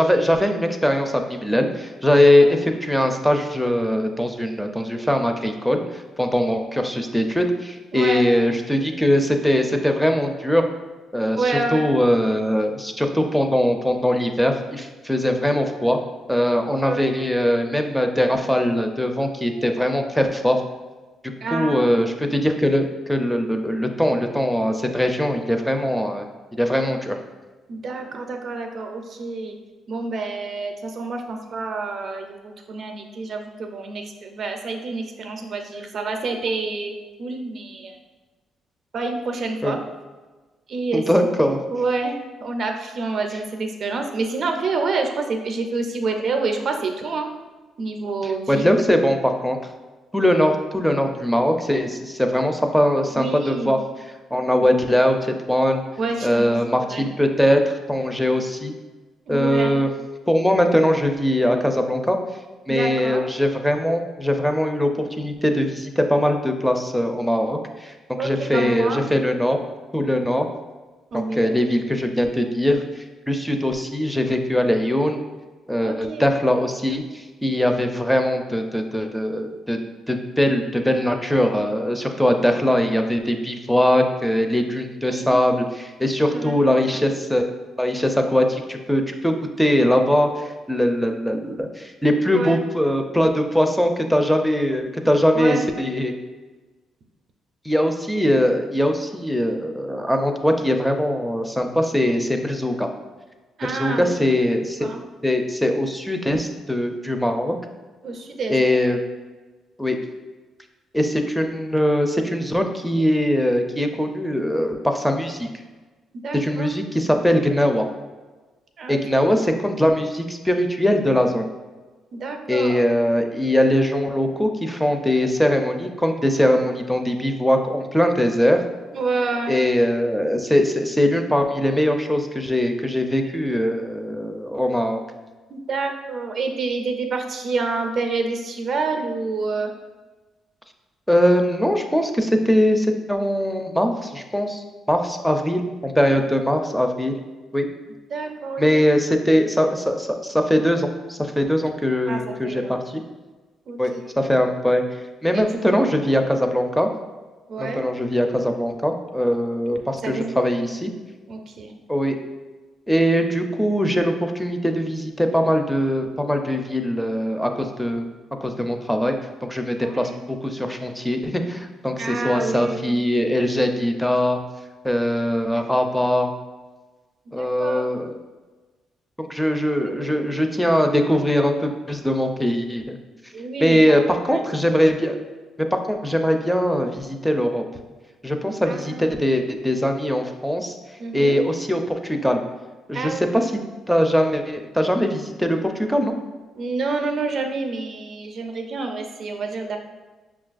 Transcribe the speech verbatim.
J'avais j'avais une expérience à Bni Mellal. J'avais effectué un stage euh, dans une, dans une ferme agricole pendant mon cursus d'études. Ouais, Et je te dis que c'était, c'était vraiment dur, euh, ouais, ouais. surtout, euh, surtout pendant, pendant l'hiver. Il faisait vraiment froid. Euh, on avait euh, même des rafales de vent qui étaient vraiment très fortes. Du coup, Ah, euh, je peux te dire que le, que le, le, le temps, le temps à cette région, il est vraiment, euh, il est vraiment dur. d'accord, d'accord, d'accord, ok. Bon, ben, de toute façon, moi, je pense pas euh, y retourner en été. J'avoue que, bon, une expé- ben, ça a été une expérience, on va dire. Ça va, ça a été cool, mais euh, pas une prochaine fois. Ouais. Et euh, si, D'accord. ouais, on a pris, on va dire, cette expérience. Mais sinon, après, ouais, je crois que c'est- j'ai fait aussi Wedlow et je crois que c'est tout, hein, niveau Ouadlaou, ville. c'est bon par contre. Tout le nord, tout le nord du Maroc, c'est c'est- c'est vraiment sympa, sympa de voir. Oui, On a Ouadlaou, Tétouan, ouais, je euh, pense, Martil ouais. peut-être, Tanger aussi. Euh, Ouais, pour moi maintenant, je vis à Casablanca, mais d'accord. j'ai vraiment, j'ai vraiment eu l'opportunité de visiter pas mal de places euh, au Maroc. Donc j'ai Ok, comme fait, j'ai fait quoi? le nord, tout le nord. Donc, euh, les Oui. villes que je viens de te dire. Le sud aussi, j'ai vécu à Laayoune, Ok. euh, Dakhla aussi. Il y avait vraiment de, de, de, de, de, de belles, de belles natures, euh, surtout à Dakhla. Il y avait des bivouacs, euh, les dunes de sable Oui. et surtout la D'accord. richesse, la richesse aquatique. Tu peux, tu peux goûter là-bas le- le- le- le- les plus beaux Ouais. euh, plats de poisson que tu as jamais, que t'as jamais Ouais. essayé. Il y a aussi, euh, il y a aussi euh, un endroit qui est vraiment euh, sympa, c'est c'est Merzouga. Merzouga, Ah, je c'est connais c'est pas. c'est c'est au sud-est de- du Maroc Au sud-est, ok. et oui, et c'est une euh, c'est une zone qui est euh, qui est connue euh, par sa musique. C'est une D'accord. musique qui s'appelle Gnawa. Ah, Et ok. Gnawa, c'est comme de la musique spirituelle de la zone. Et D'accord. euh, il y a les gens locaux qui font des cérémonies, comme des cérémonies dans des bivouacs en plein désert. Ouais. Et euh, c'est c'est- c'est l'une parmi les meilleures choses que j'ai que j'ai vécues euh, au Maroc. D'accord. Et t'es- t'étais parti en période estivale ou... euh, Euh, non, je pense que c'était c'était en mars, je pense. Mars, avril, en période de mars, avril. Oui. D'accord, ok. Mais euh, c'était ça, ça, ça, ça fait deux ans. Ça fait deux ans Ah, que, ça que fait j'ai longtemps. parti. Oui, Ok. ça fait un bail. Mais Et du maintenant, je vis à Casablanca. ouais, Maintenant, je vis à Casablanca euh, parce ça que je fait... travaille ici. Ok. Oui. Et du coup, j'ai l'opportunité de visiter pas mal de, pas mal de villes euh, à cause de, à cause de mon travail. Donc, je me déplace Ouais. beaucoup sur chantier. Donc, c'est soit Ah oui, oui. Safi, El Jadida, euh, Rabat. D'accord. Euh, donc, je, je, je, je tiens à découvrir un peu plus de mon pays. Oui, Mais euh, par j'avoue, contre, j'aimerais j'avoue. bien, mais par contre, j'aimerais bien visiter l'Europe. Je pense à visiter Ah. des, des- des amis en France et Mhm. aussi au Portugal. Je ne Ah sais pas si oui. tu as jamais, t'as jamais visité le Portugal, non? Non, non, non, jamais, mais j'aimerais bien en vrai, c'est, on va dire,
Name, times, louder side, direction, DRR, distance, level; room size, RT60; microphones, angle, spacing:
voice 1, 0.0-5.8 6.2-10.6 11.1-16.0 16.3-20.6 21.5-26.3 26.6-27.2 39.6-39.8 40.9-41.6 48.5-49.6 50.1-53.8 54.3-55.8 56.2-58.7 59.3-59.9 60.3-62.2 62.7-67.9 68.2-69.6 69.9-70.5 71.1-75.2 75.7-79.8 80.1-87.4 87.8-96.1 97.6-102.9 103.7-104.9 105.2-107.5 108.5-109.0 109.8-110.0 110.9-115.5 116.3-117.9 118.9-121.5 122.5-128.6 129.5-135.0 141.1-147.1 147.5-147.7 148.6-153.0 153.8-154.8 155.2-156.9 157.6-160.9 161.9-162.1 162.9-168.0 168.4-174.4 174.8-176.3 177.3-178.2 179.2-183.0 183.6-185.2 185.7-187.6 188.2-190.7 191.1-192.4 192.9-193.5 193.9-196.1, equal, ahead, 5 dB, 0.4 m, -21 dB
voice 2, 7.9-8.3 11.4-11.9 16.8-17.1 21.4-22.0 27.7-29.6 29.9-38.0 38.9-39.8 40.7-41.3 41.7-47.3 47.8-48.9 53.1-53.8 54.6-54.7 56.0-56.6 56.8-57.1 59.3-59.8 62.7-63.3 68.2-69.1 71.1-71.5 75.8-76.3 85.0-85.4 86.3-86.6 92.3-92.6 95.3-95.7 103.6-104.2 104.5-105.0 108.0-108.8 116.2-116.7 118.8-119.0 122.1-122.8 128.9-129.6 135.5-139.7 148.1-148.8 152.1-152.8 153.7-154.0 155.3-155.7 157.5-157.8 160.0-160.8 161.3-161.8 169.7-170.3 172.0-173.0 175.6-175.7 177.4-177.9 179.8-180.1 183.3-184.1 184.3-184.4 188.7-189.2 191.0-191.4 192.9-193.4 196.6-199.8, right 3 dB, 55° right, 4 dB, 0.4 m, -28 dB
5.6 x 2.3 x 2.4 m, 1.3 s
cardioid pair, 90°, 0 cm